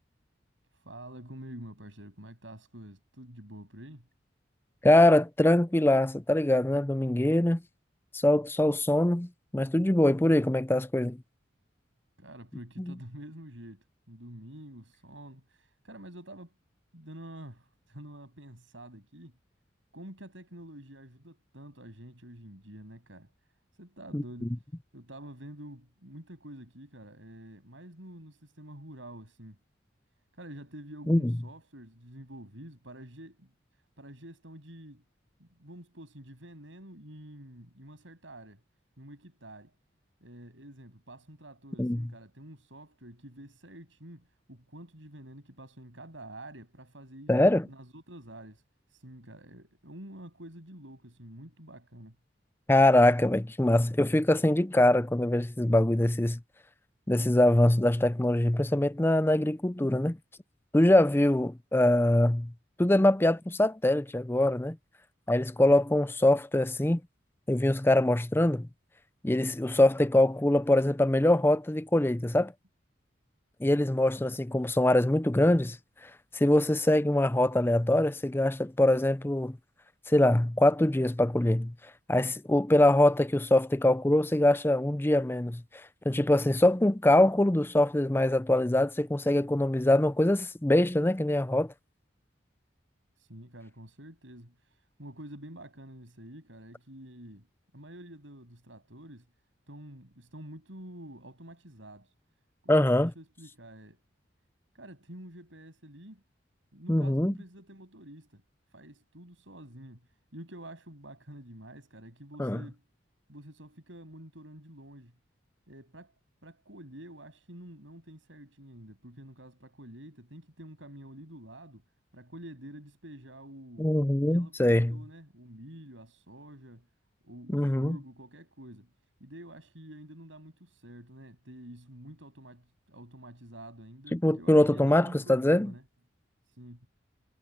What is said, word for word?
Fala comigo, meu parceiro, como é que tá as coisas? Tudo de boa por aí? Cara, tranquilaça, tá ligado, né? Domingueira, só, só o sono, mas tudo de boa. E por aí, como é que tá as coisas? Cara, por aqui tá do mesmo jeito. Um domingo, sono. Cara, mas eu tava dando uma, dando uma pensada aqui. Como que a tecnologia ajuda tanto a gente hoje em dia, né, cara? Você tá doido. Eu tava vendo muita coisa aqui, cara, é, mais no, no sistema rural, assim. Cara, já teve alguns Hum. softwares desenvolvidos para, ge para gestão de, vamos supor assim, de veneno em, em uma certa área, em um hectare. É, exemplo, passa um trator assim, Hum. cara, tem um software que vê certinho o quanto de veneno que passou em cada área para fazer isso Sério? nas outras áreas. Sim, cara, é é uma coisa de louco, assim, muito bacana. Caraca, velho, que massa. Eu fico assim de cara quando eu vejo esses bagulho desses, desses avanços das tecnologias, principalmente na, na agricultura, né? Tu já viu, ah, tudo é mapeado por satélite agora, né? Aí eles colocam um software assim, eu vi os caras mostrando, e eles, o software calcula, por exemplo, a melhor rota de colheita, sabe? E eles mostram assim como são áreas muito grandes. Se você segue uma rota aleatória, você gasta, por exemplo, sei lá, quatro dias para colher. Aí, se- ou pela rota que o software calculou, você gasta um dia a menos. Então, tipo assim, só com o cálculo dos softwares mais atualizados, você consegue economizar numa coisa besta, né? Que nem a rota. Sim, cara, com certeza. Uma coisa bem bacana nisso aí, cara, é que a maioria do- dos tratores tão, estão muito automatizados. Como, Aham. deixa eu explicar, é, cara, tem um G P S ali, no caso não Uhum. precisa ter motorista, faz tudo sozinho. E o que eu acho bacana demais, cara, é que Ah. você, você só fica monitorando de longe. É, pra, pra colher, eu acho que não, não tem certinho ainda, porque no caso pra colheita tem que ter um caminhão ali do lado pra colhedeira despejar o, o que Uhum. ela Sei. plantou, né? O milho, a soja, o, o Uhum. sorgo, qualquer coisa. E daí eu acho que ainda não dá muito certo, né? Ter isso muito automati automatizado ainda, Tipo porque eu acho piloto que ia dar algum automático, você tá problema, dizendo? né? Sim.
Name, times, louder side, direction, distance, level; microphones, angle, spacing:
voice 1, 0.7-4.1 12.2-16.5 16.9-19.3 19.9-23.3 23.7-24.6 24.9-29.6 30.4-35.0 35.4-38.6 39.0-39.7 40.2-48.6 48.9-52.1 93.2-97.5 97.7-99.3 99.7-102.1 102.6-104.0 104.7-106.2 106.7-108.4 108.7-112.8 113.3-115.1 115.7-116.1 116.4-121.8 122.1-123.9 124.2-126.9 127.2-128.9 129.2-135.8 136.5-136.9, right 1 dB, 85° right, 7.9 m, -48 dB
voice 2, 4.8-7.6 8.1-11.2 12.8-12.9 24.1-24.5 31.1-31.3 41.8-42.1 47.3-47.7 52.7-56.4 57.1-60.2 60.7-62.5 62.8-64.8 65.3-67.0 67.5-68.7 69.2-72.5 73.6-75.8 76.3-79.6 80.1-81.7 82.1-85.6 86.1-91.7 102.7-103.1 106.9-107.3 112.4-112.6 123.8-125.0 127.5-128.0 134.1-135.7, left 1 dB, 10° left, 0.5 m, -23 dB
head